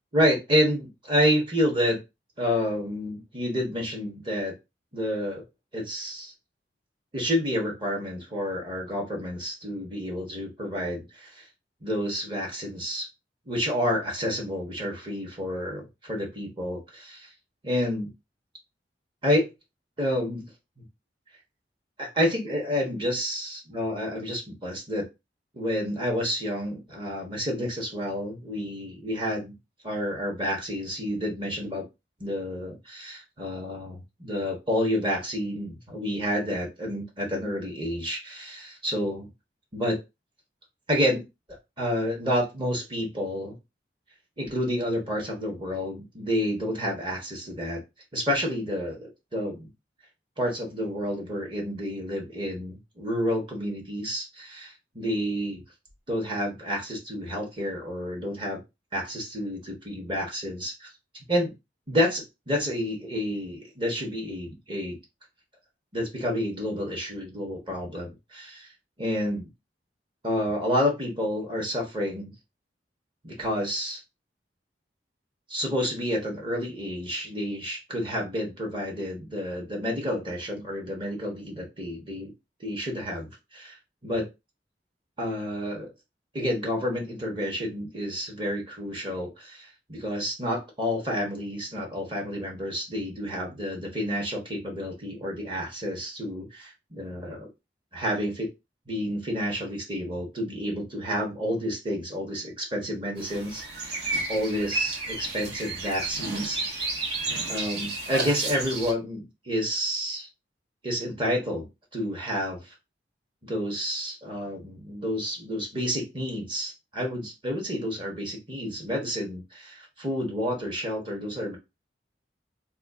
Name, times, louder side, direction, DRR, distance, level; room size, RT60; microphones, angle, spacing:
voice 1, 0.1-2.0 2.4-4.5 4.9-5.4 5.7-6.3 7.1-11.4 11.8-13.1 13.5-17.3 17.6-18.1 19.2-19.5 20.0-20.5 20.8-20.9 22.0-25.0 25.5-29.5 29.8-31.8 32.2-39.3 39.7-40.0 40.9-41.2 41.5-43.6 44.4-47.8 48.1-49.7 50.4-55.6 56.1-58.6 58.9-60.9 61.3-61.5 61.9-65.0 65.9-68.7 69.0-69.5 70.2-72.3 73.2-74.0 75.5-82.3 82.6-83.7 84.0-84.3 85.2-85.9 86.3-97.5 97.9-98.5 98.9-106.9 107.5-110.3 110.8-111.7 111.9-112.6 113.4-121.6, equal, 30° right, 0 dB, 1.2 m, -29 dB
sound 1, 103.2-108.9, right 3 dB, 65° right, 1.2 m, -32 dB
3.0 x 2.4 x 3.8 m, 0.24 s
head